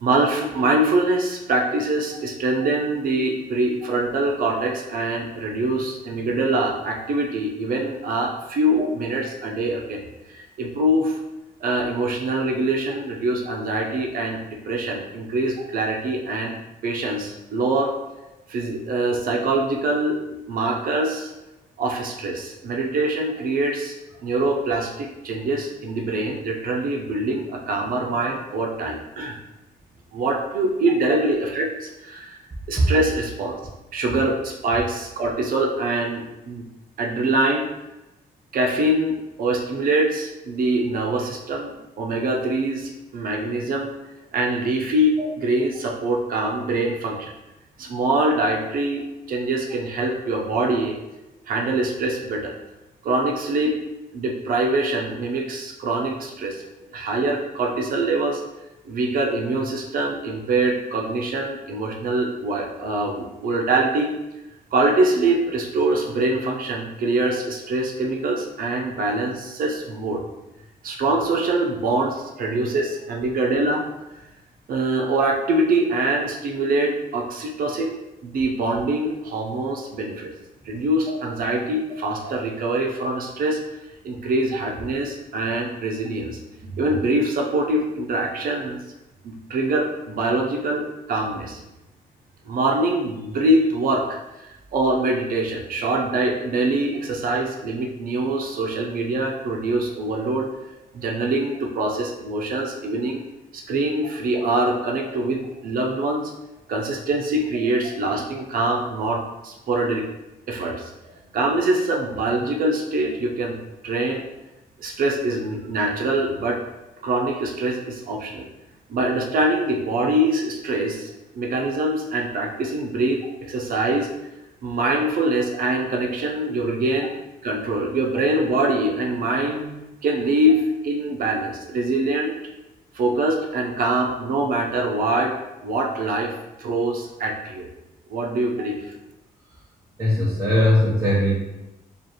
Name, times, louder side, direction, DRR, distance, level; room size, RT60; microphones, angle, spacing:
voice 1, 0.0-11.2 11.6-16.5 16.8-17.9 18.5-20.2 20.5-21.3 21.8-29.4 30.1-32.4 32.7-33.6 33.9-36.6 37.0-37.7 38.5-41.7 42.0-43.9 44.3-47.3 47.8-51.0 51.5-52.6 53.0-53.8 54.1-56.6 56.9-58.4 58.8-64.1 64.7-70.2 70.8-73.8 74.7-80.3 80.6-83.6 84.0-86.4 86.8-88.8 89.2-91.6 92.5-94.2 94.7-100.5 100.9-103.3 103.5-106.3 106.7-110.1 110.5-110.9 111.3-113.6 113.8-114.2 114.8-116.6 117.0-118.5 118.9-121.1 121.3-124.1 124.6-127.1 127.4-132.4 132.9-135.3 135.6-137.7 138.1-138.8, right 2 dB, 65° right, 0 dB, 0.6 m, -24 dB
voice 2, 140.0-141.4, left 1 dB, 20° right, -8 dB, 0.7 m, -20 dB
5.1 x 2.4 x 3.0 m, 0.96 s
wide cardioid pair, 155°, 16 cm